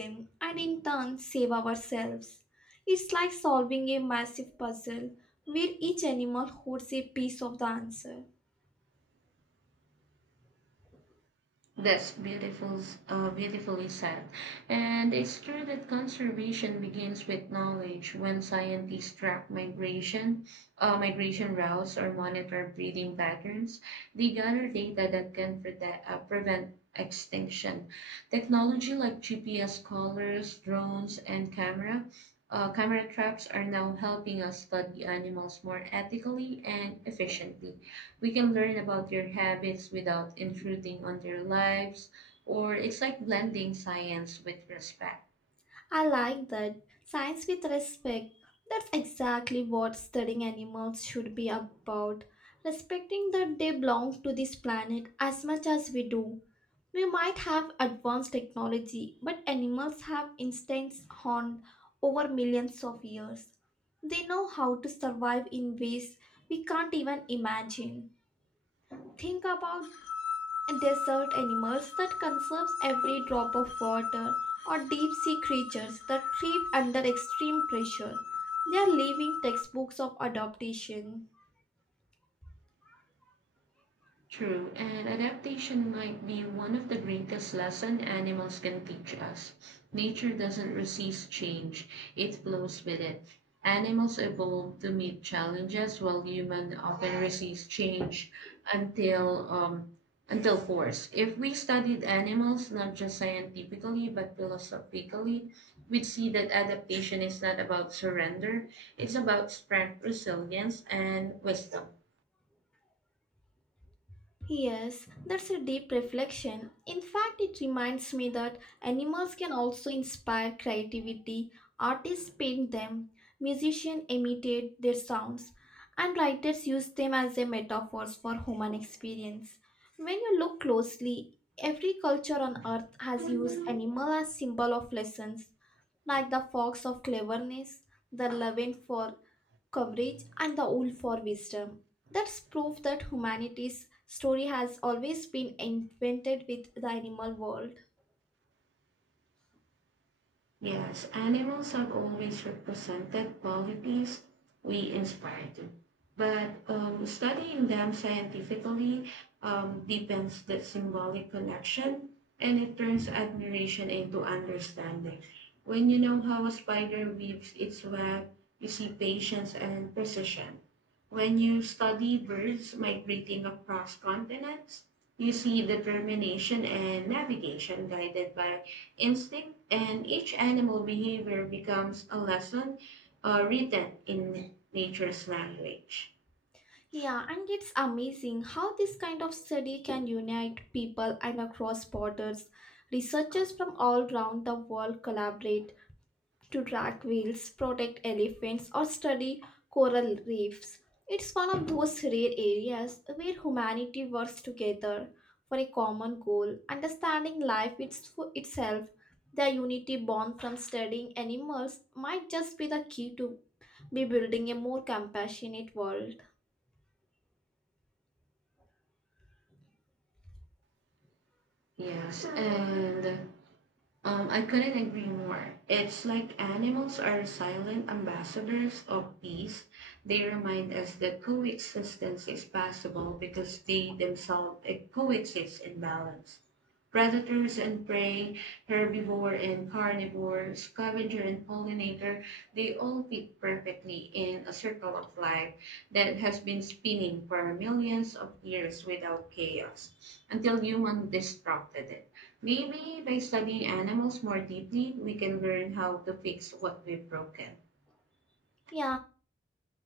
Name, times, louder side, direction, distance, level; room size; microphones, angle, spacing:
voice 1, 0.0-2.2 2.9-5.1 5.5-8.3 45.7-46.7 47.1-48.3 48.7-52.2 52.6-56.4 56.9-61.8 62.0-63.4 64.0-66.1 66.5-68.0 68.9-69.9 70.7-78.2 78.7-81.2 98.0-98.1 114.5-123.0 123.4-125.4 125.7-129.4 130.0-131.2 131.6-135.4 136.1-137.7 138.1-139.1 139.7-141.7 142.1-143.8 144.1-147.7 162.9-163.1 186.9-195.7 196.5-200.6 201.1-205.1 205.5-208.8 209.3-213.3 213.7-216.1 227.0-227.1 233.0-233.1 258.7-259.0, equal, 5° left, 0.4 m, -33 dB
voice 2, 11.8-26.7 26.9-45.2 84.3-93.2 93.6-99.8 100.3-105.5 105.9-111.9 133.2-133.8 150.6-154.2 154.6-155.7 156.2-162.1 162.4-168.3 168.6-170.6 171.1-174.8 175.2-186.1 187.0-187.1 221.8-223.4 224.0-236.4 236.9-257.6, right 5 dB, 75° right, 0.4 m, -33 dB
sound 1, 69.8-79.6, left 6 dB, 90° left, 0.6 m, -35 dB
5.6 x 2.1 x 3.0 m
head